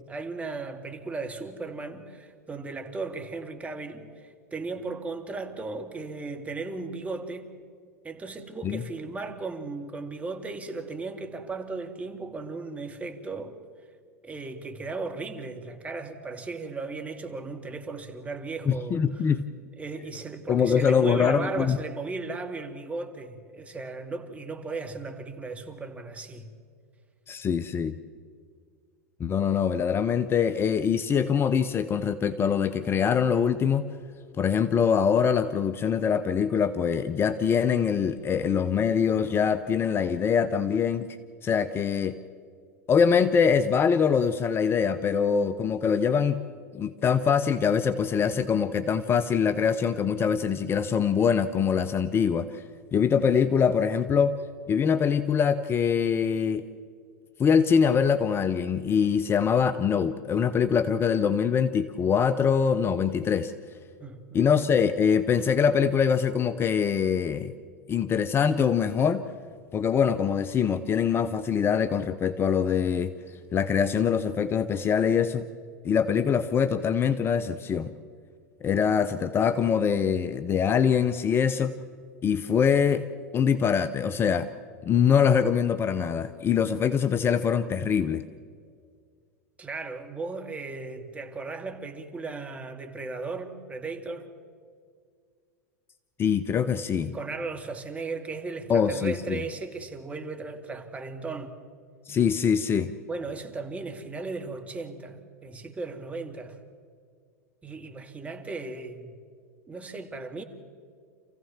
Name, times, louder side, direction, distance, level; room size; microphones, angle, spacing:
voice 1, 0.0-7.5 8.0-13.6 14.2-19.0 19.8-26.5 64.0-64.4 89.6-94.3 97.1-101.6 103.1-106.6 107.6-109.2 109.7-110.4, right 3 dB, 15° right, 2.1 m, -36 dB
voice 2, 18.7-19.5 20.5-21.8 27.3-27.9 29.2-33.9 34.4-41.1 41.4-42.2 42.9-46.4 46.7-52.6 52.9-54.4 54.7-56.6 57.4-63.5 64.3-67.5 67.9-69.2 69.7-75.4 75.8-77.9 78.6-81.7 82.2-83.0 83.3-84.5 84.8-88.2 96.2-97.2 98.7-99.4 102.1-102.9, left 7 dB, 25° left, 0.7 m, -24 dB
27.5 x 15.5 x 7.3 m
hypercardioid pair, 95°, 9 cm